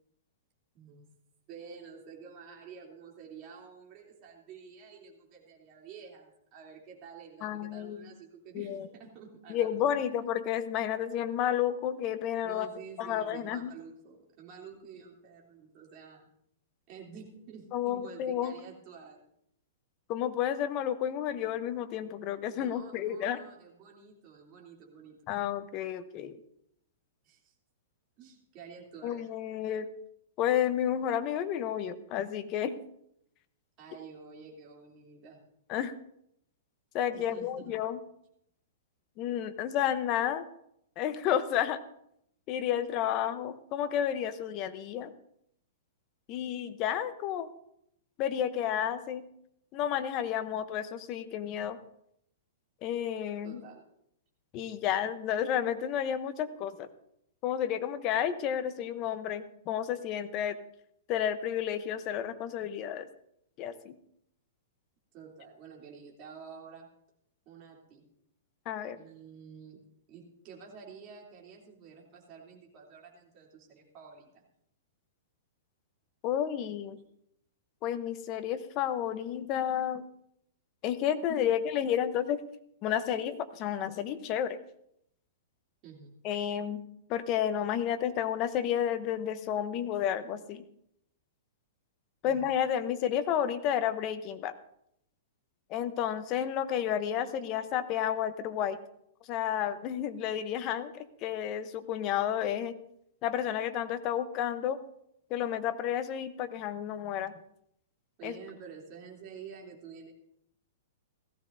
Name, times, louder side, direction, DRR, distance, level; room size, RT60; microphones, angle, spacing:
voice 1, 0.7-1.1 1.5-10.1 12.4-16.3 16.9-19.2 22.5-25.2 27.2-27.5 28.2-29.2 33.8-35.4 37.1-37.7 53.4-53.8 65.1-66.9 67.4-68.1 68.9-69.8 70.1-74.4 85.8-86.1 92.2-92.5 108.2-110.1, right 6 dB, 30° right, -1 dB, 3.1 m, -49 dB
voice 2, 7.4-8.0 8.5-8.9 9.5-12.7 13.0-13.7 17.7-18.6 20.1-23.4 25.3-26.4 29.0-29.9 30.4-32.8 35.7-35.9 36.9-38.0 39.2-40.4 41.0-41.8 42.5-45.1 46.3-47.5 48.2-49.3 49.7-51.8 52.8-53.6 54.5-56.9 57.4-60.6 61.1-63.1 63.6-63.9 68.7-69.0 76.2-77.0 77.8-80.1 80.8-82.4 82.8-84.6 86.2-86.8 87.1-90.6 92.2-94.5 95.7-98.8 99.3-102.8 103.2-104.8 105.3-107.3 108.2-108.4, left 10 dB, 30° left, 11 dB, 0.8 m, -31 dB
17.0 x 15.0 x 2.7 m, 0.75 s
hypercardioid pair, 160°, 0 cm